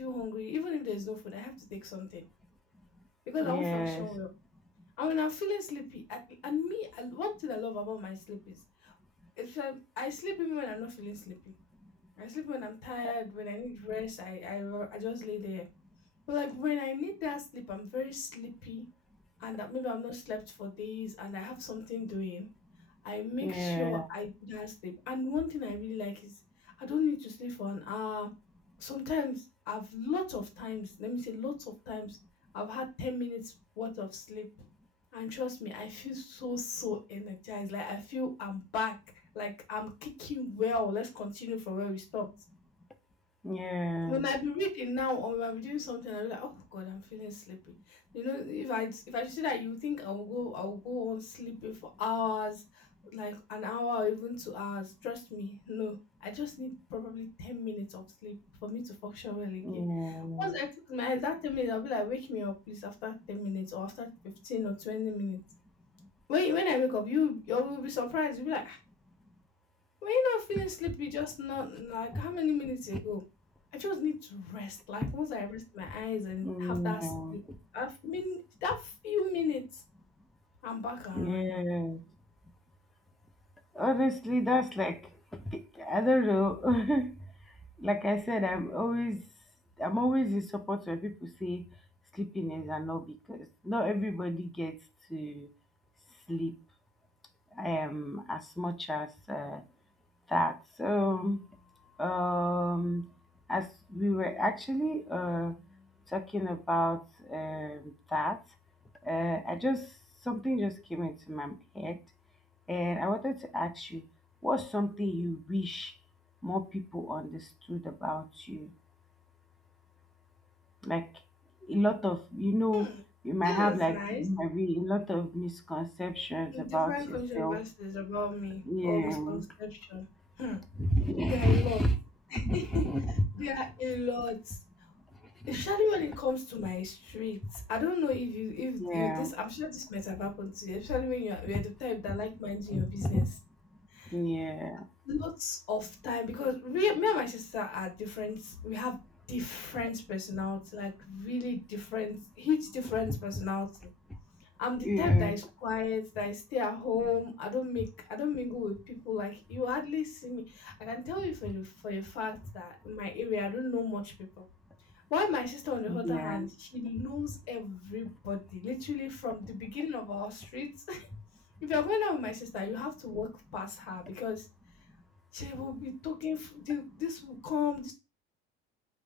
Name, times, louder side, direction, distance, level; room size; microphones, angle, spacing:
voice 1, 0.0-2.2 3.3-4.3 5.0-8.6 8.8-8.9 9.4-11.5 12.2-15.7 16.3-18.8 19.4-22.5 23.0-26.3 26.8-28.3 28.8-32.2 32.5-34.5 35.1-38.9 39.3-42.3 44.0-47.6 47.9-52.9 53.1-58.3 58.6-64.1 64.4-65.4 66.3-68.8 70.0-73.2 73.7-77.4 77.7-79.8 80.6-81.6 122.7-123.0 123.4-124.3 126.5-130.0 130.4-130.6 131.3-131.8 132.3-132.9 133.3-134.6 135.5-143.2 143.9-144.2 145.0-149.0 149.3-153.9 154.6-164.5 165.1-171.1 171.6-174.5 175.3-177.9, left 5 dB, 90° left, 0.9 m, -35 dB
voice 2, 3.4-4.1 23.4-24.1 43.4-44.2 59.6-60.5 72.1-72.2 75.0-75.1 76.4-77.4 81.1-82.0 83.7-85.0 85.3-87.1 87.8-89.2 89.8-91.1 91.4-91.6 92.1-94.8 95.1-95.5 96.3-96.5 97.6-99.6 100.3-101.5 102.0-103.0 103.5-105.5 106.1-108.4 109.0-109.9 110.3-112.0 112.7-114.0 114.4-115.9 116.4-118.7 120.8-121.1 121.7-122.9 123.2-127.6 128.7-129.4 130.8-132.0 132.3-133.2 135.5-135.6 138.8-139.3 141.5-141.6 142.7-143.3 144.1-144.8 154.8-155.3 165.9-166.5, left 1 dB, ahead, 0.4 m, -31 dB
2.4 x 2.0 x 3.3 m
hypercardioid pair, 75°, 30 cm